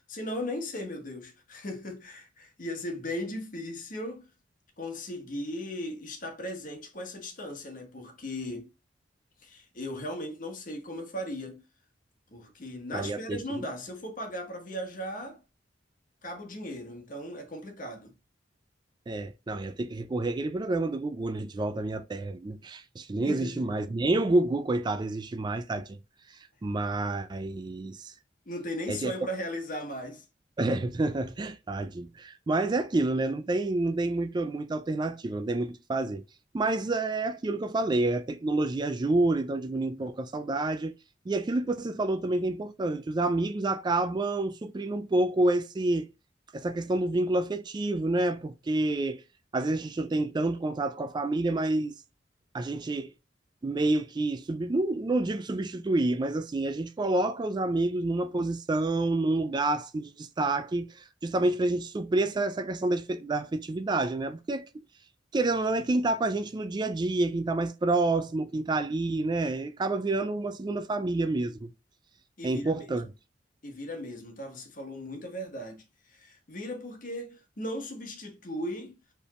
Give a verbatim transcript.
Senão eu nem sei, meu Deus. Ia ser bem difícil conseguir estar presente com essa distância, né? Porque eu realmente não sei como eu faria. Porque nas Faria férias não dá. Se eu for pagar para viajar, acaba o dinheiro. Então é complicado. É, não, ia ter que recorrer àquele programa do Gugu, né? A gente volta à minha terra, né? Acho que nem existe mais, nem o Gugu, coitado, existe mais, tadinho. Mas. Não tem nem É, que é, sonho para realizar mais. tadinho. Mas é aquilo, né? Não tem, não tem muito, muita alternativa, não tem muito o que fazer. Mas é aquilo que eu falei, a tecnologia ajuda, então diminui um pouco a saudade. E aquilo que você falou também que é importante, os amigos acabam suprindo um pouco esse, essa questão do vínculo afetivo, né? Porque às vezes a gente não tem tanto contato com a família, mas a gente meio que, sub, não, não digo substituir, mas assim, a gente coloca os amigos numa posição, num lugar assim, de destaque, justamente para a gente suprir essa, essa questão da, efe- da afetividade, né? Porque, querendo ou não, é quem está com a gente no dia a dia, quem está mais próximo, quem está ali, né? Acaba virando uma segunda família mesmo. E É vira mesmo. importante. E vira mesmo, tá? Você falou muita verdade. Vira porque não substitui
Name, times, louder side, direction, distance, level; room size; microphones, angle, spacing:
voice 1, 0.1-4.3 4.8-8.7 9.4-11.6 12.3-15.4 16.2-18.1 23.2-23.7 28.5-30.2 72.4-73.0 73.6-79.0, left 1 dB, 50° left, 1.2 m, -37 dB
voice 2, 12.9-13.4 19.1-26.0 26.3-28.1 28.9-29.1 30.6-36.2 36.5-40.9 41.3-46.1 46.5-49.2 49.5-52.0 52.5-53.1 53.6-64.7 65.3-71.7 72.4-73.1, right 2 dB, 25° right, 0.3 m, -28 dB
4.5 x 3.5 x 2.9 m
head